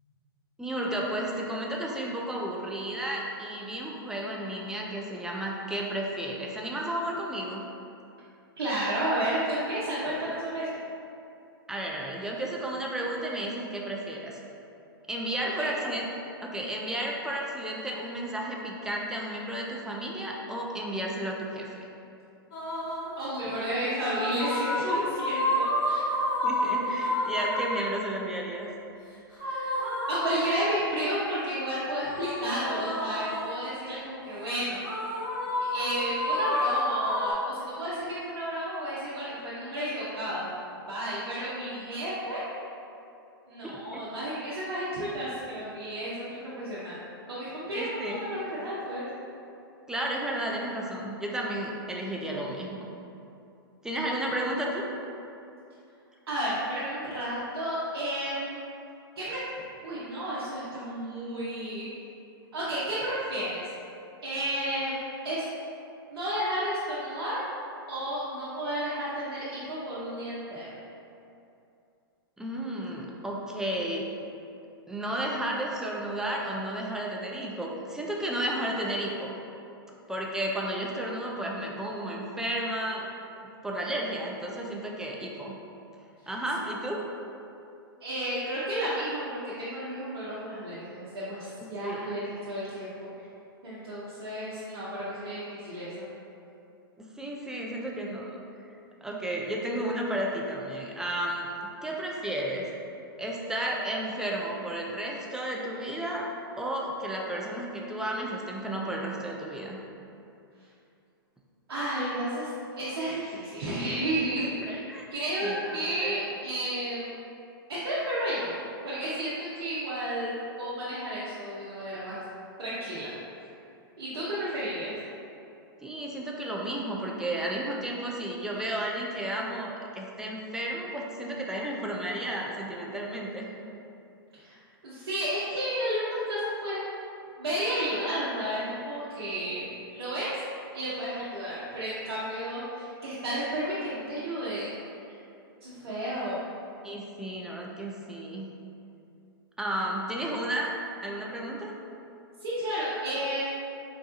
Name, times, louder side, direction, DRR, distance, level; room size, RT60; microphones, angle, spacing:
voice 1, 0.6-7.6 11.7-14.4 15.1-16.1 16.4-21.8 26.4-28.7 43.6-43.8 47.7-48.2 49.9-52.9 53.8-54.9 72.4-74.1 74.9-79.4 80.1-83.1 83.6-85.5 86.3-87.0 91.8-92.1 97.0-98.4 99.0-101.5 101.8-102.7 103.2-106.3 106.6-109.8 114.6-115.1 115.4-116.1 125.8-133.5 146.8-148.5 149.6-150.7 151.0-151.7, right 1 dB, 5° right, -2 dB, 0.3 m, -33 dB
voice 2, 8.6-10.6 15.6-15.7 23.2-26.1 29.4-29.8 30.1-34.8 35.6-40.5 40.9-42.4 43.5-47.0 47.3-49.1 56.3-58.7 59.2-59.4 59.8-61.9 62.5-63.6 64.2-64.9 65.2-65.4 66.1-67.4 67.9-70.6 78.3-78.6 86.2-86.3 88.0-93.3 93.6-96.1 111.7-114.8 115.1-117.1 117.7-122.2 122.6-123.1 124.0-124.9 134.3-134.6 134.8-136.8 137.4-140.3 140.7-144.8 145.1-145.2 145.6-146.4 152.4-153.4, right 1 dB, 75° right, -10 dB, 0.7 m, -32 dB
sound 1, 22.5-23.1 23.8-28.0 29.3-30.9 32.0-33.7 34.8-37.3, left 1 dB, 70° left, 1.4 m, -29 dB
4.1 x 2.3 x 2.5 m, 2.6 s
hypercardioid pair, 115°, 13 cm